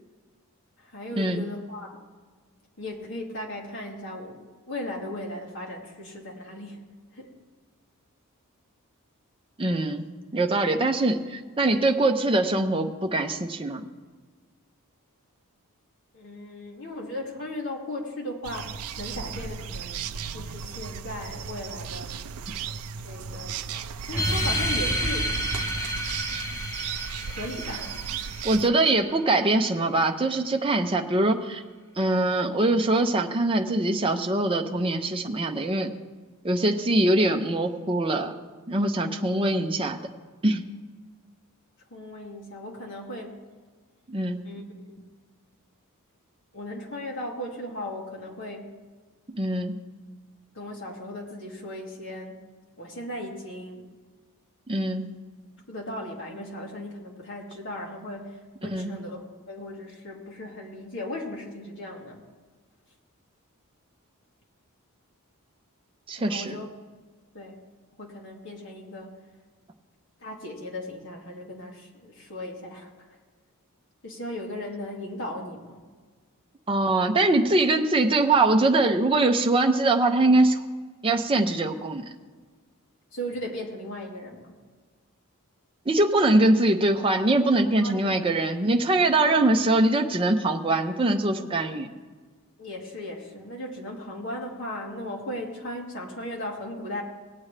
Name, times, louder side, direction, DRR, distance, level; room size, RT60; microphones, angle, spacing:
voice 1, 0.8-2.0 2.8-6.8 7.1-7.3 10.7-10.9 16.1-22.1 23.0-23.6 24.1-25.4 27.2-28.2 41.9-43.4 44.4-44.6 45.0-45.1 46.5-48.7 50.5-52.4 52.8-53.9 55.7-62.2 66.2-66.7 67.3-67.6 68.0-69.2 70.2-72.9 74.0-75.9 83.1-84.5 87.8-88.2 89.2-89.5 92.6-97.0, left 1 dB, 55° left, -1 dB, 2.0 m, -37 dB
voice 2, 9.6-10.0 10.3-13.9 28.4-31.6 32.0-35.9 36.4-38.3 38.7-40.0 40.4-40.6 44.1-44.5 49.3-49.8 54.7-55.1 58.7-58.9 66.1-66.6 76.7-80.6 81.0-82.0 85.9-91.9, right 2 dB, 25° right, 4 dB, 0.7 m, -23 dB
sound 1, 18.4-28.7, right 6 dB, 75° right, 0.4 m, -36 dB
sound 2, 24.1-29.2, equal, 15° left, 1.2 m, -30 dB
18.5 x 8.5 x 3.3 m, 1.4 s
head